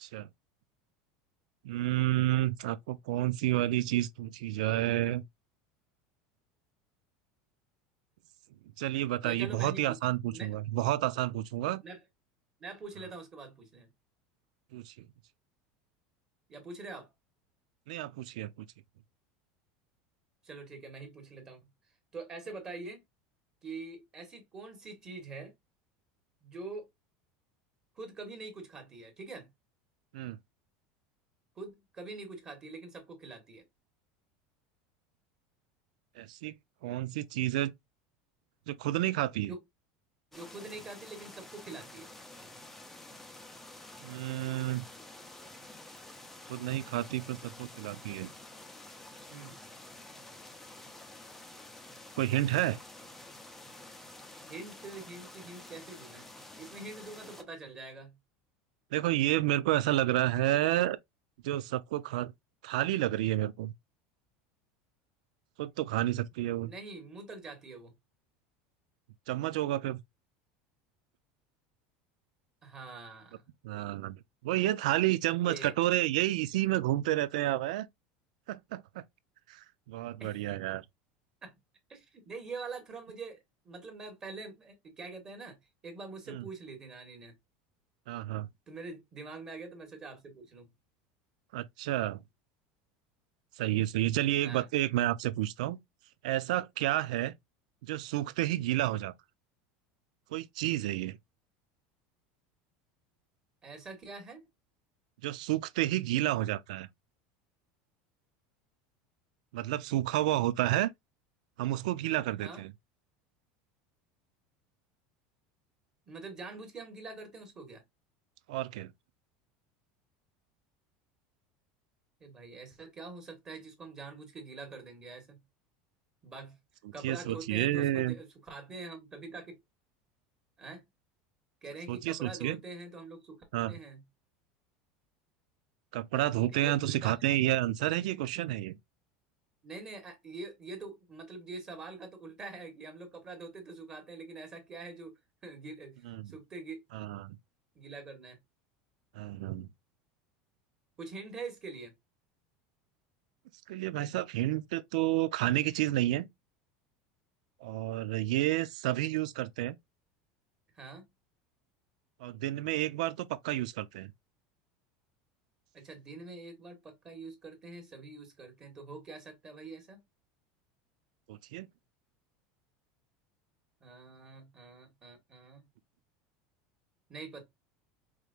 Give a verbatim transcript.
अच्छा। हम्म आपको कौन सी वाली चीज पूछी जाए। चलिए अच्छा बताइए, चलो मैं बहुत ही ही पूछ आसान मैं पूछूंगा, बहुत आसान पूछूंगा। मैं मैं पूछ लेता हाँ, हूँ उसके बाद पूछ रहे हैं। पूछिए पूछिए। या पूछ रहे हैं आप? नहीं, आप पूछिए, आप पूछिए। चलो ठीक है, मैं ही पूछ लेता हूँ। तो ऐसे बताइए कि ऐसी कौन सी चीज है जो खुद कभी नहीं कुछ खाती है, ठीक है? हम्म खुद कभी नहीं कुछ खाती है लेकिन सबको खिलाती है। ऐसी कौन सी चीज है जो खुद नहीं खाती है। जो जो खुद नहीं खाती लेकिन सबको खिलाती है। हम्म खुद नहीं खाती फिर सबको खिलाती है। हम्म कोई हिंट है। हिंट हिंट हिंट कैसे दूंगा? इसमें हिंट दूंगा तो पता चल जाएगा। देखो, ये मेरे को ऐसा लग रहा है, जो सबको खा थाली लग रही है मेरे को। खुद तो खा नहीं सकती है वो। नहीं, मुंह तक जाती है वो। चम्मच होगा फिर। हाँ। हाँ, वो ये थाली चम्मच ये कटोरे यही इसी में घूमते रहते हैं अब है। बहुत बढ़िया यार। नहीं, ये वाला थोड़ा मुझे, मतलब मैं पहले क्या कहते हैं ना, एक बार मुझसे हम्म पूछ ली थी नानी ने। हाँ हाँ। तो मेरे दिमाग में आ गया तो मैं सोचा आपसे पूछ लूं। अच्छा, सही है सही है। चलिए एक बात, हाँ। एक मैं आपसे पूछता हूँ। ऐसा क्या है जो सूखते ही गीला हो जाता है। कोई चीज है ये, ऐसा क्या है? जो सूखते ही गीला हो जाता है। मतलब सूखा हुआ होता है, हम उसको गीला कर देते हाँ, हैं। मतलब जानबूझ के हम गीला करते हैं उसको क्या? और क्या। ए भाई, ऐसा क्या हो सकता है जिसको हम जानबूझ के गीला कर देंगे ऐसा? बाकी सोचिए कपड़ा धोते सोचिए। हैं तो उसको दे- सुखाते हैं हम कभी ताकि, हैं? कह रहे हैं कि सोचिए कपड़ा सोचिए। धोते हैं तो हम लोग सुखाते हाँ, हैं। कपड़ा धोते ये हैं तो जा, सिखाते हैं, ये आंसर है कि क्वेश्चन है ये। नहीं नहीं, अ, ये ये तो मतलब ये सवाल का तो उल्टा है कि हम लोग कपड़ा धोते तो सुखाते हैं, लेकिन ऐसा क्या है जो गी, हम्म सूखते गी, हाँ गीला करना है? हाँ हाँ। कुछ हिंट है इसके लिए? इसके लिए भाई साहब हिंट तो खाने की चीज नहीं है, और ये सभी यूज करते हैं, हाँ। और दिन में एक बार तो पक्का यूज करते हैं। अच्छा, दिन में एक बार पक्का यूज करते हैं, सभी यूज करते हैं, तो हो क्या सकता है भाई ऐसा? सोचिए। आ, आ, आ, आ, नहीं पता।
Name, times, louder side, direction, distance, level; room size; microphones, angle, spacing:
voice 1, 1.6-5.2 8.8-11.8 14.7-14.9 17.9-18.7 30.1-30.4 36.2-36.5 36.8-37.7 38.7-39.6 44.0-44.8 46.5-48.3 52.2-52.8 58.9-61.0 61.4-62.3 62.6-63.7 65.6-66.7 69.3-70.0 73.6-77.9 78.5-79.0 79.5-80.8 86.3-86.5 88.1-88.5 91.5-92.2 93.6-95.8 96.2-97.3 97.8-99.1 100.3-101.2 105.2-106.9 109.5-110.9 111.6-112.7 118.5-118.9 127.0-128.1 131.9-132.6 133.5-133.7 135.9-138.8 146.1-146.3 146.9-147.4 149.1-149.7 153.7-156.3 157.6-159.8 162.2-164.1 171.3-171.7, right 15 dB, 90° right, 0.4 m, -30 dB
voice 2, 9.2-9.8 10.3-10.6 11.8-12.0 12.6-13.9 16.5-17.1 20.4-21.6 22.1-23.0 23.6-25.5 26.4-26.9 28.0-29.5 31.6-33.6 39.5-39.6 40.3-42.1 49.3-49.6 54.5-56.3 56.6-58.1 66.6-67.9 72.6-73.5 75.4-75.7 80.2-80.4 81.4-81.6 81.9-83.4 83.6-85.6 85.8-87.3 88.7-90.7 94.4-94.6 103.6-104.4 112.4-112.6 116.1-117.8 122.2-125.4 126.2-126.6 126.9-129.6 130.6-130.8 131.6-134.0 136.5-137.1 139.6-145.1 145.4-146.8 147.7-148.4 151.0-151.9 160.7-161.1 165.7-170.0 173.8-175.6 177.1-177.4, right 3 dB, 20° right, 1.2 m, -45 dB
sound 1, 40.3-57.4, left 2 dB, 5° left, 0.5 m, -50 dB
4.9 x 3.1 x 2.4 m
cardioid pair, 175°, 4 cm